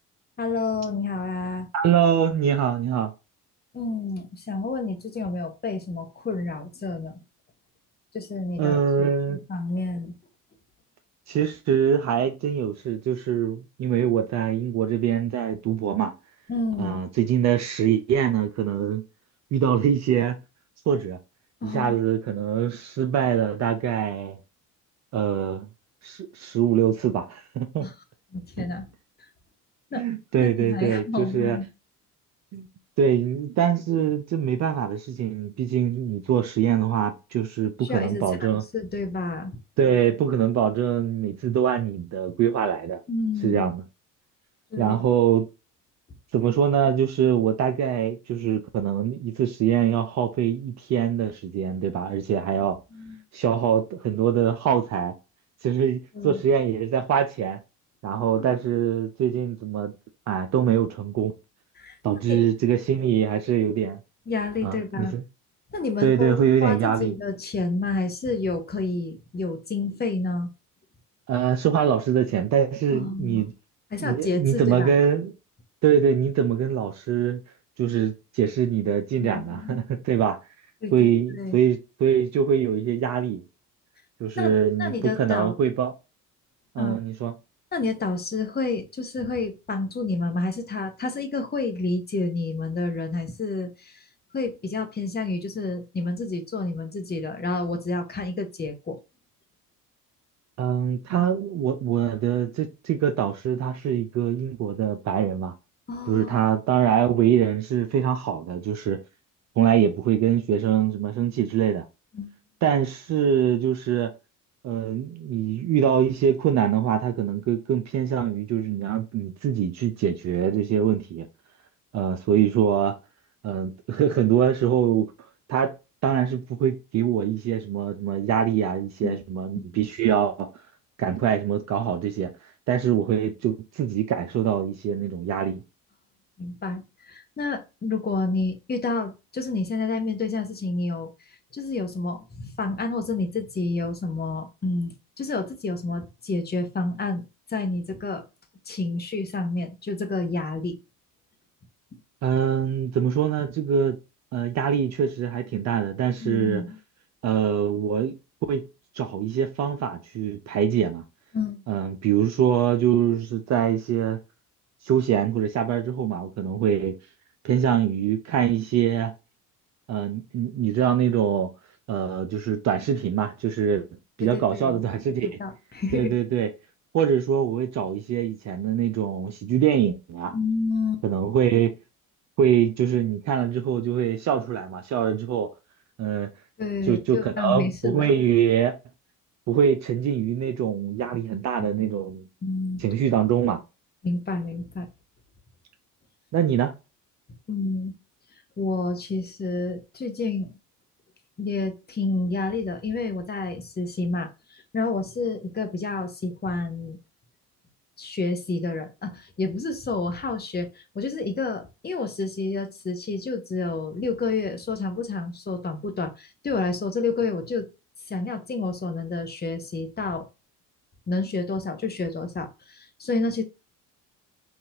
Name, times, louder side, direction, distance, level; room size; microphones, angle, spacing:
voice 1, 0.4-1.7 3.7-7.2 8.1-8.8 9.3-10.1 16.5-17.0 21.6-22.0 27.8-27.9 28.3-28.9 29.9-30.0 30.4-31.7 37.8-38.5 38.7-39.6 43.1-43.7 44.7-45.0 52.9-53.1 56.2-56.4 58.4-58.5 61.8-62.0 62.3-62.4 62.7-62.8 64.3-65.1 65.7-70.5 72.9-73.5 73.9-74.9 79.2-79.8 80.8-81.6 84.3-85.5 86.8-87.0 87.7-94.0 94.3-99.0 101.2-101.3 105.9-106.4 112.1-112.4 129.0-129.2 129.5-129.7 136.4-141.1 141.5-148.2 148.7-150.8 156.2-156.8 161.3-161.6 174.2-174.8 175.2-176.1 180.3-181.0 186.6-188.1 191.6-191.9 192.4-192.8 194.0-194.9 197.5-197.9 198.6-200.5 201.4-207.0 208.0-217.7 218.1-220.3 221.1-223.4, left 3 dB, 20° left, 0.9 m, -29 dB
voice 2, 1.7-3.1 8.6-9.4 11.3-16.1 16.8-19.0 19.5-20.4 20.9-21.2 21.6-24.4 25.1-25.7 26.0-27.9 28.6-28.7 30.0-31.6 32.5-32.7 33.0-38.6 39.8-43.0 43.4-43.8 44.8-45.5 46.3-52.8 53.3-55.1 55.6-57.6 58.0-59.9 60.3-61.3 62.0-64.0 64.6-65.2 66.0-67.1 71.3-73.5 74.0-75.3 75.8-77.4 77.8-80.4 80.9-83.4 84.2-85.9 86.7-87.3 100.6-105.5 106.1-109.0 109.6-111.9 112.6-114.1 114.6-121.3 121.9-123.0 123.4-125.1 125.5-125.7 126.0-130.5 131.0-132.3 132.7-135.6 152.2-154.0 154.3-156.6 157.2-158.1 158.5-158.7 158.9-161.0 161.7-164.2 164.8-167.0 167.4-169.1 169.9-171.5 171.9-173.8 174.2-175.3 175.9-176.5 176.9-180.4 181.0-181.7 182.4-185.5 186.0-186.3 186.9-188.7 189.5-192.2 192.8-193.6 196.3-196.7, right 9 dB, 35° right, 0.5 m, -23 dB
5.5 x 2.4 x 2.7 m
figure-of-eight pair, 55°, 47 cm